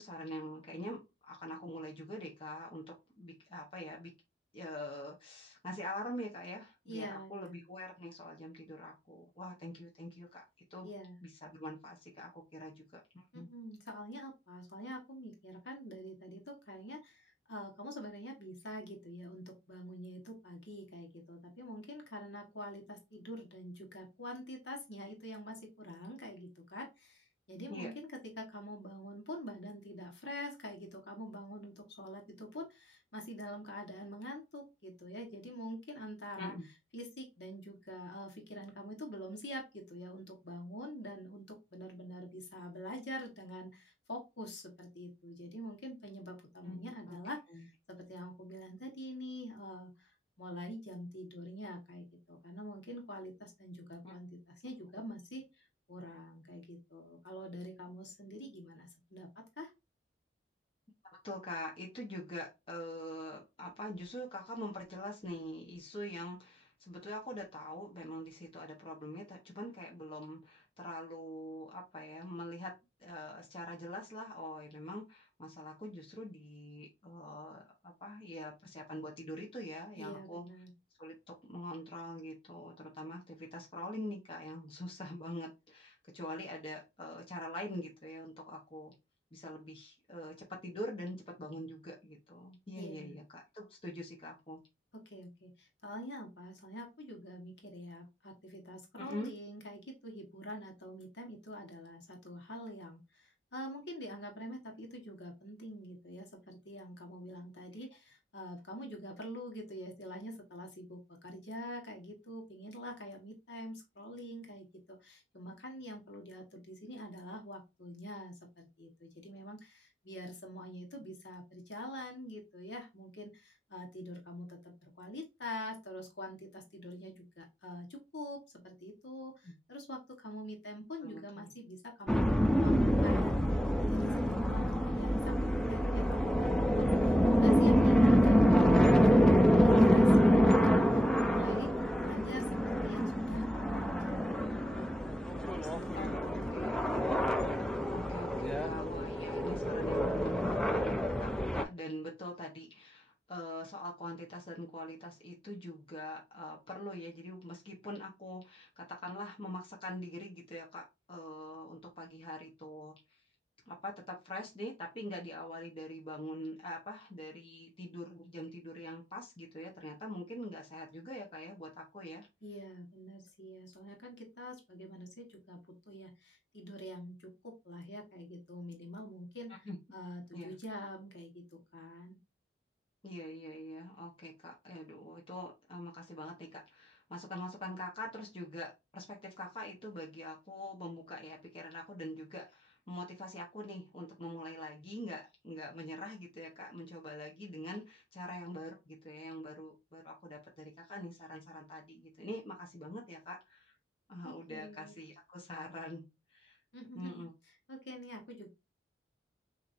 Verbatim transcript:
Saran yang kayaknya akan aku mulai juga deh, Kak, untuk bik apa ya, bik eee, ngasih alarm ya, Kak, ya, biar Iya aku iya. lebih aware nih soal jam tidur aku. Wah, thank you thank you, Kak, itu Iya. bisa bermanfaat sih, Kak, aku kira juga, mhm. Mhm, soalnya apa, soalnya aku mikir kan dari tadi tuh kayaknya, eee, kamu sebenarnya bisa gitu ya untuk bangunnya itu pagi kayak gitu, tapi mungkin karena kualitas tidur dan juga kuantitasnya itu yang masih kurang kayak gitu kan. Jadi Iya. mungkin ketika kamu bangun pun badan tidak fresh kayak gitu, kamu bangun untuk sholat itu pun masih dalam keadaan mengantuk gitu ya. Jadi mungkin antara Mhm. fisik dan juga, eee, pikiran kamu itu belum siap gitu ya untuk bangun dan untuk benar-benar bisa belajar dengan fokus seperti itu. Jadi mungkin penyebab Mmm, utamanya adalah oke. seperti yang aku bilang tadi nih, eee, mulai jam tidurnya kayak gitu, karena mungkin kualitas dan juga Mhm. kuantitasnya juga masih kurang kayak gitu. Kalau dari kamu sendiri gimana, sependapat kah? Betul, Kak, itu juga, eee, apa, justru Kakak memperjelas nih isu yang sebetulnya aku udah tahu memang di situ ada problemnya, ta cuman kayak belum terlalu, apa ya, melihat, eee, secara jelas lah, oh, ya memang masalahku justru di, eee, apa, ya persiapan buat tidur itu ya, yang Iya, aku benar. sulit untuk mengontrol gitu, terutama aktivitas scrolling nih, Kak, yang susah banget. Kecuali ada, eee, cara lain gitu ya untuk aku bisa lebih, eee, cepat tidur dan cepat bangun juga gitu. Iya iya iya, Iya. Kak, itu setuju sih, Kak, aku. Oke oke. Soalnya apa, soalnya aku juga mikir ya, aktivitas Mhm. scrolling kayak gitu, hiburan atau me time itu adalah satu hal yang, eee, mungkin dianggap remeh, tapi itu juga penting gitu ya. Seperti yang kamu bilang tadi, eee, kamu juga perlu gitu ya, istilahnya setelah sibuk bekerja kayak gitu, pengenlah kayak me time, scrolling kayak gitu. Cuma kan yang perlu diatur di sini adalah waktunya, seperti itu. Jadi memang biar semuanya itu bisa berjalan gitu ya, mungkin, eee, tidur kamu tetap berkualitas, terus kuantitas tidurnya juga, eee, cukup, seperti itu. Mmm. Terus waktu kamu me time pun Betul juga betul. masih bisa kamu lakukan gitu. Jadi semua pekerjaan yang sangat penting yang kamu lakukan, semoga sih yang datang akan memberikan efek yang luar biasa untuk mulai belajar seperti yang sudah kamu rencanakan. Oke oke, Kak, Iya. wah, iya ini saran yang Kak, dan betul tadi, eee, soal kuantitas dan kualitas itu juga, eee, perlu ya. Jadi meskipun aku katakanlah memaksakan diri gitu ya, Kak, eee, untuk pagi hari tuh, apa, tetap fresh nih, tapi nggak diawali dari bangun eee, apa, dari tidur jam tidur yang pas gitu ya, ternyata mungkin nggak sehat juga ya, Kak, ya, buat aku ya. Iya, benar sih ya, soalnya kan kita sebagai manusia juga butuh ya, tidur yang cukuplah ya, kayak gitu. Minimal mungkin, Mhm, eee, tujuh iya. jam kayak gitu kan. Iya iya iya, oke, Kak. Aduh itu, eee, makasih banget nih, Kak. Masukan-masukan Kakak, terus juga perspektif Kakak itu bagi aku membuka ya pikiran aku dan juga memotivasi aku nih untuk memulai lagi, nggak nggak menyerah gitu ya, Kak, mencoba lagi dengan cara yang baru gitu ya, yang baru baru aku dapat dari Kakak nih saran-saran tadi gitu. Ini makasih banget ya, Kak, eee, udah Oke. kasih aku saran. Mhm mhm. Mhm. Oke nih aku jug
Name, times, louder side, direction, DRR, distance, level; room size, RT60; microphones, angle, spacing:
voice 1, 0.0-4.1 4.5-10.4 10.7-10.9 11.2-13.5 27.7-27.9 36.4-36.7 46.6-47.2 47.5-47.7 54.0-54.1 61.2-72.7 73.0-80.4 81.0-88.9 89.3-94.6 99.0-99.3 129.4-129.5 131.0-131.5 145.9-147.3 147.9-163.0 163.7-172.3 179.6-179.8 180.3-180.5 183.0-203.7 204.1-206.6 206.9-207.3, left 1 dB, 30° left, -1 dB, 1.1 m, -44 dB
voice 2, 6.9-7.6 10.8-11.2 13.3-28.1 28.4-36.5 36.9-50.1 50.4-54.3 54.6-59.7 80.0-80.7 92.8-93.2 94.9-141.7 142.0-147.0 172.4-179.7 179.9-182.2 204.2-205.0 206.7-207.2 207.7-208.5, equal, 70° left, 3 dB, 1.5 m, -46 dB
sound 1, 132.1-151.6, equal, 5° left, 0.3 m, -27 dB
6.4 x 2.9 x 2.7 m, 0.24 s
head